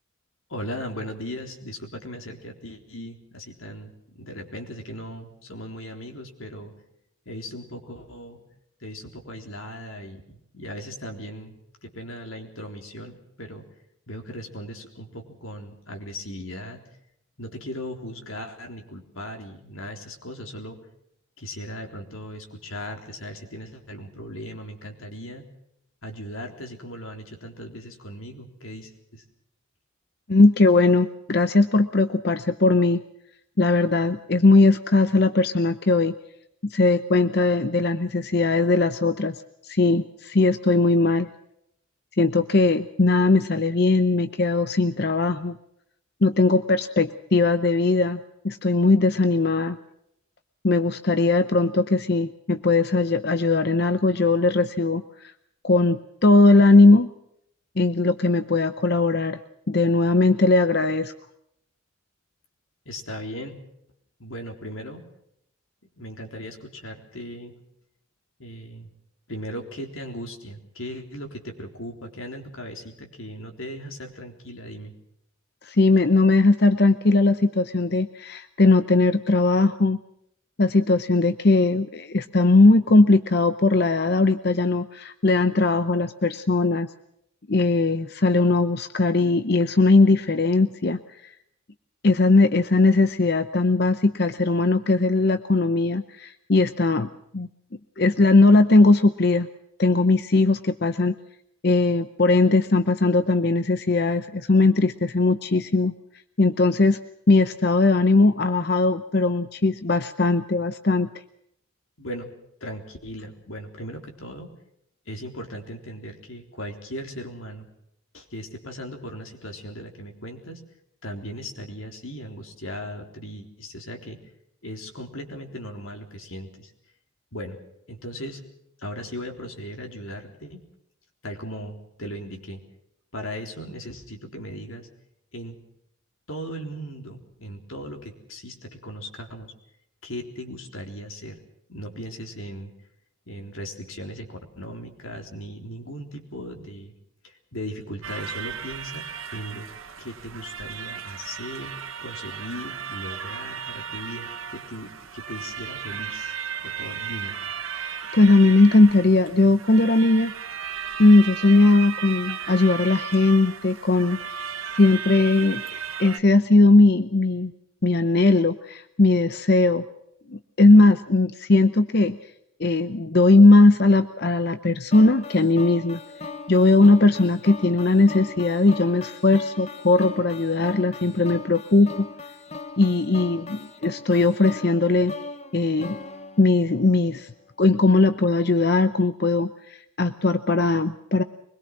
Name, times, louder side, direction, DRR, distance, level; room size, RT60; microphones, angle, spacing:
voice 1, 0.5-6.7 7.3-8.4 8.8-11.6 11.8-13.7 14.1-16.8 17.4-20.8 21.4-25.5 26.0-29.2 62.9-63.6 64.2-65.0 66.0-67.6 68.4-68.9 69.3-74.9 112.0-112.3 112.6-114.5 115.1-117.7 118.1-120.6 121.0-124.2 124.6-126.7 127.3-127.6 127.9-128.4 128.8-130.6 131.2-132.6 133.1-134.9 135.3-135.6 136.3-139.5 140.0-141.4 141.7-142.7 143.3-146.9 147.2-149.1 149.3-149.7 150.0-156.4 156.6-157.4, equal, 85° left, 3 dB, 3.8 m, -38 dB
voice 2, 30.3-33.0 33.6-36.2 36.6-39.4 39.6-41.3 42.2-45.6 46.2-48.2 48.4-49.8 50.6-55.3 55.6-57.1 57.8-59.4 59.7-61.1 75.6-80.0 80.6-86.9 87.5-91.3 92.0-97.5 98.0-99.5 99.8-101.1 101.6-105.9 106.4-107.0 107.3-111.1 158.1-160.7 161.0-164.5 164.7-165.6 166.0-167.5 167.8-169.8 170.3-172.2 172.6-176.0 176.5-182.1 182.8-185.1 185.5-186.0 186.4-187.3 187.6-191.2, left 3 dB, 50° left, 10 dB, 0.7 m, -19 dB
sound 1, 148.0-166.2, right 7 dB, 85° right, 1.5 m, -35 dB
sound 2, 174.9-187.1, left 3 dB, 30° left, 1.0 m, -39 dB
24.0 x 21.5 x 6.1 m, 0.75 s
head